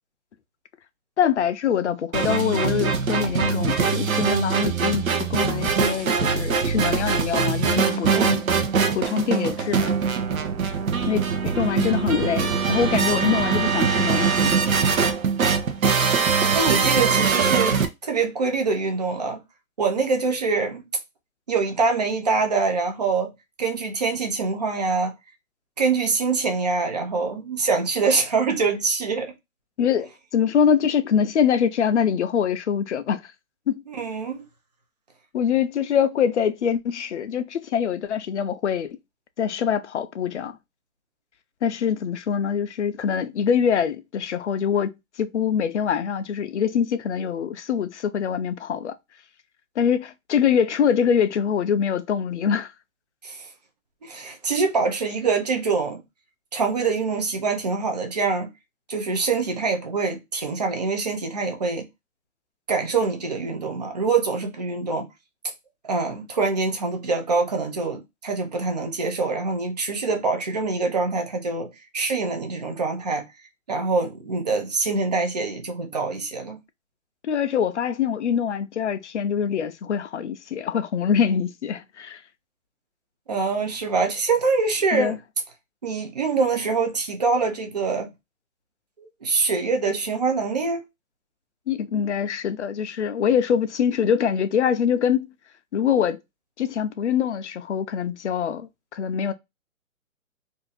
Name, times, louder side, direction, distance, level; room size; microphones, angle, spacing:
voice 1, 1.2-8.4 8.9-9.9 11.1-14.5 29.8-33.2 33.7-33.8 35.3-39.0 39.4-40.6 41.6-48.9 49.8-52.7 77.2-82.2 84.9-85.2 91.7-95.3 95.7-96.2 96.6-99.3, left 7 dB, 55° left, 0.5 m, -24 dB
sound 1, 2.1-17.9, right 5 dB, 70° right, 0.8 m, -22 dB
voice 2, 16.5-19.4 19.8-20.9 21.5-23.3 23.6-25.1 25.8-29.3 33.9-34.4 53.2-53.5 54.0-56.0 56.5-58.5 58.9-61.9 62.7-65.1 65.8-73.3 73.7-76.6 83.3-85.2 85.8-88.1 89.0-90.8, right 4 dB, 30° right, 0.4 m, -24 dB
2.6 x 2.5 x 3.8 m
hypercardioid pair, 155°, 43 cm